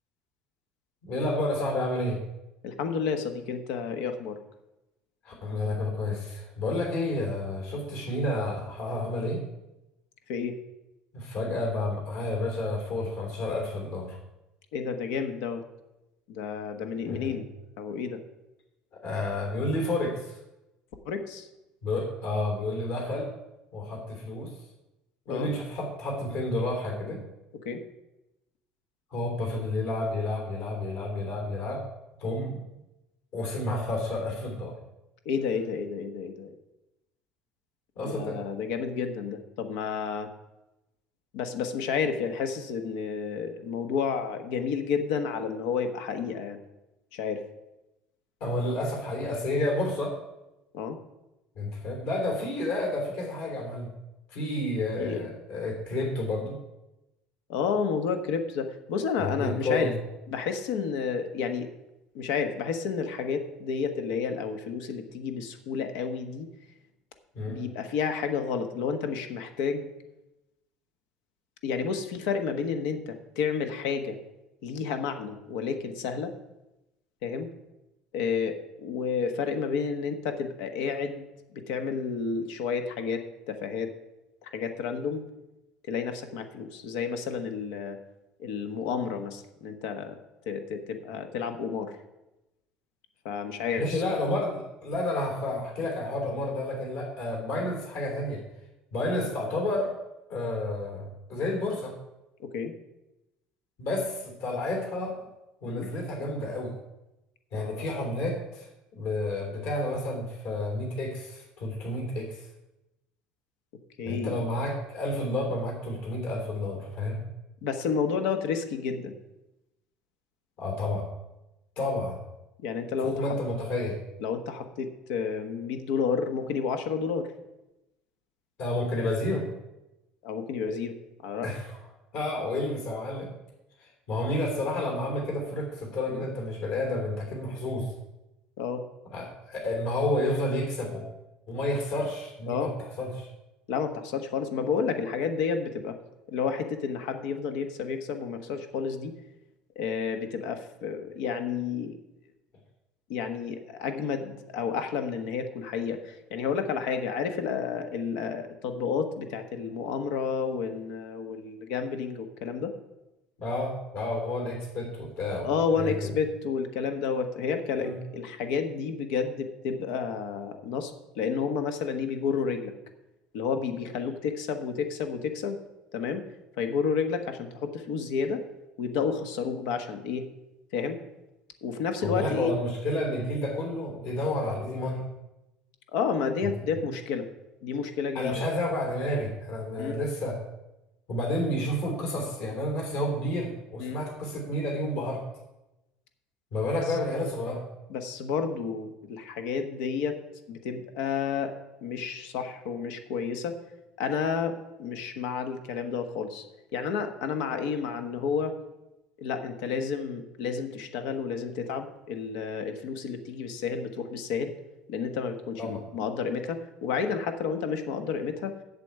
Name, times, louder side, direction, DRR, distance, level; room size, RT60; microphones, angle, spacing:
voice 1, 1.0-2.2 5.2-9.4 11.1-14.2 17.0-17.4 19.0-20.4 21.8-23.3 23.7-24.5 25.3-27.2 29.1-31.8 32.2-32.7 33.3-34.7 38.0-38.4 48.4-50.1 51.5-53.9 54.3-56.6 59.2-60.0 67.3-67.6 93.8-98.4 98.9-99.9 100.3-101.9 103.8-105.1 105.6-106.7 107.5-108.7 108.9-112.4 114.0-117.2 120.6-121.1 121.8-122.2 123.0-124.0 128.6-129.5 131.4-131.8 132.1-133.3 134.1-137.9 139.1-141.0 141.5-142.7 143.0-143.3 163.4-166.1 167.7-168.0 182.0-185.0 188.1-190.4 191.1-195.2 196.5-197.6 215.6-215.8, left 1 dB, 60° left, 0 dB, 3.2 m, -30 dB
voice 2, 2.6-4.4 10.3-10.6 14.7-15.6 16.3-17.4 17.8-18.2 21.0-21.5 25.3-25.5 27.6-27.8 35.2-36.5 38.0-40.3 41.3-46.6 47.1-47.4 50.7-51.0 55.0-55.3 57.5-59.9 60.3-61.7 62.1-66.5 67.5-69.9 71.6-74.2 74.6-76.3 77.2-77.5 78.1-81.2 81.5-83.9 84.4-85.2 85.9-88.0 88.4-90.2 90.5-91.9 93.2-94.1 97.6-97.7 102.4-102.7 105.6-105.9 107.5-107.9 114.0-114.4 117.6-119.2 122.6-123.3 124.2-127.3 130.2-130.9 131.2-131.5 136.1-136.3 138.6-138.8 142.5-142.7 143.7-146.0 146.3-149.1 149.7-152.0 153.1-162.7 165.4-172.7 173.3-175.6 175.9-176.2 176.6-178.4 178.8-180.2 180.7-181.0 181.6-182.5 183.2-183.3 185.9-187.3 187.6-188.4 189.8-190.0 193.8-194.0 196.9-197.0 197.9-200.2 200.5-201.5 201.8-203.6 204.0-206.4 206.7-208.5 209.2-214.5 214.9-218.5, left 6 dB, 90° left, 7 dB, 1.3 m, -31 dB
8.3 x 7.0 x 8.0 m, 0.96 s
cardioid pair, 160°, 3 cm